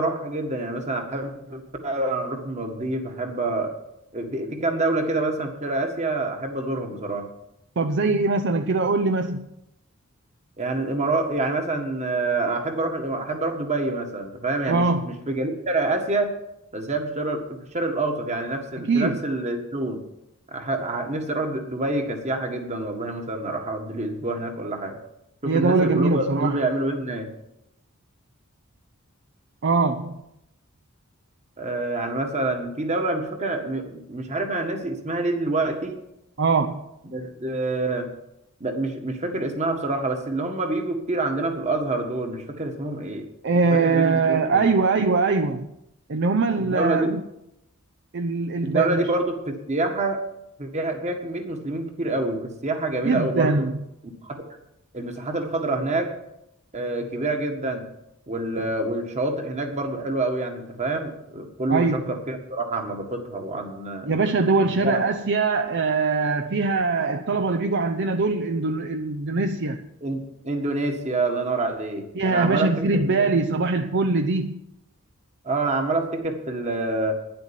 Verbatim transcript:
بروحها جدا، يعني مثلا احب فعلا اروح المالديف، احب في في كام دوله كده مثلا في شرق اسيا احب ازورهم بصراحه. طب زي ايه مثلا كده؟ قول لي مثلا. يعني الامارات، يعني مثلا آه، احب اروح الإمارات- احب اروح دبي مثلا، أنت فاهم؟ يعني مش مش اه في جنوب شرق اسيا، بس هي في الشرق في الشرق الاوسط، يعني نفس ال- في نفس اكيد. الزون. أح- أح- نفسي اروح دبي كسياحه جدا والله، مثلا اروح اقضي لي اسبوع هناك ولا حاجه، شوف هي الناس دوله جميله الجلوبال دول بصراحه. بيعملوا ايه هناك. اه. آه، يعني مثلا في دوله مش فاكر، م- مش عارف انا ناسي اسمها ليه دلوقتي، اه. بس آه، لا مش مش فاكر اسمها بصراحه، بس اللي هم بيجوا كتير عندنا في الازهر دول مش فاكر اسمهم ايه، مش فاكر فيديو آه، بيشوفه. ايوه ايوه ايوه، اللي هم ال الدوله دي ال ال الدولة دي مش برضو في السياحة فيها فيها كمية مسلمين كتير قوي، في السياحة جميلة قوي جدا. برضو. المساحات المساحات الخضراء هناك آه، كبيرة جدا، وال- والشواطئ هناك برضو حلوة قوي، يعني انت فاهم. كله ايوه بيشكر فيها بصراحة عن نظافتها وعن يا باشا، دول شرق لا. اسيا آه، فيها الطلبه اللي بيجوا عندنا دول إندو- اندونيسيا. إن- اندونيسيا، الله ينور عليك. فيها انا يا عمال باشا افتكر جزيره بالي صباح الفل دي. اه انا عمال افتكر في ال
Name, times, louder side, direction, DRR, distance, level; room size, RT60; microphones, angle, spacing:
voice 1, 0.0-3.7 4.1-7.3 10.6-16.3 16.7-20.0 20.5-25.0 25.4-27.3 31.6-36.0 37.0-38.1 38.6-43.3 43.7-44.6 46.6-47.1 48.6-50.2 50.6-53.6 54.2-54.4 54.9-56.1 56.7-57.9 58.3-64.1 64.6-65.1 70.0-73.3 75.4-77.1, right 2 dB, 30° right, 4 dB, 1.7 m, -27 dB
voice 2, 7.8-9.5 14.7-15.1 18.8-19.2 25.4-26.6 29.6-30.2 36.4-36.8 43.4-45.7 46.1-47.2 48.1-49.0 53.0-53.8 61.7-62.1 64.0-69.8 72.2-74.6, right 3 dB, 55° right, 7 dB, 0.6 m, -22 dB
10.0 x 7.8 x 9.1 m, 0.85 s
head